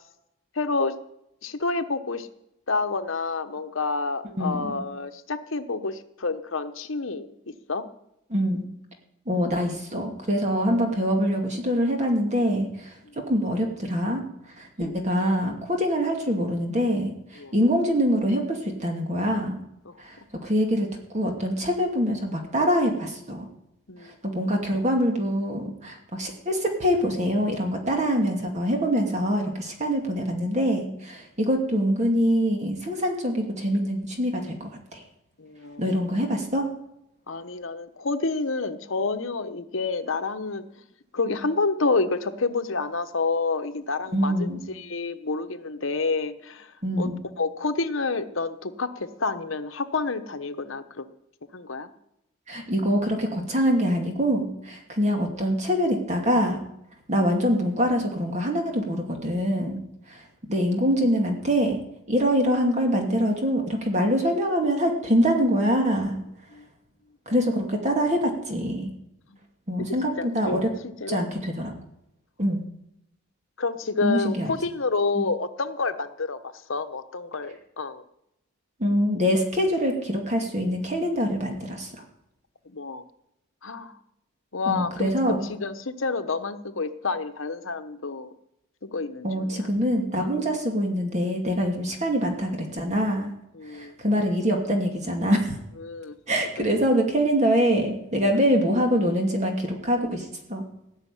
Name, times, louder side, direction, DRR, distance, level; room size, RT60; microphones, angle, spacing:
voice 1, 0.5-0.9 1.4-2.3 2.7-7.3 7.7-7.8 14.8-14.9 15.4-15.6 17.4-17.5 19.9-20.0 23.9-24.1 35.4-35.9 37.3-40.6 41.1-46.7 47.0-47.1 47.4-51.0 51.5-51.9 66.5-66.6 69.3-69.4 70.2-70.7 71.0-71.2 73.6-78.0 82.7-83.0 83.6-84.0 84.5-88.3 88.8-89.7 93.5-93.9 95.8-96.1, left 3 dB, 65° left, 9 dB, 1.1 m, -29 dB
voice 2, 4.4-4.8 8.3-8.7 9.3-12.9 13.3-14.2 14.6-19.6 20.0-20.2 20.4-20.9 21.1-23.5 24.0-35.0 35.8-36.7 44.1-44.6 46.8-47.2 52.5-56.6 57.1-59.8 60.1-60.2 60.5-61.8 62.1-66.2 67.3-68.9 69.7-70.7 71.1-71.7 72.4-72.6 74.0-74.5 75.2-75.3 78.8-81.9 84.7-85.4 89.2-93.3 93.7-95.6 96.3-100.6, equal, 35° right, 2 dB, 2.5 m, -24 dB
17.5 x 6.5 x 10.0 m, 0.82 s
head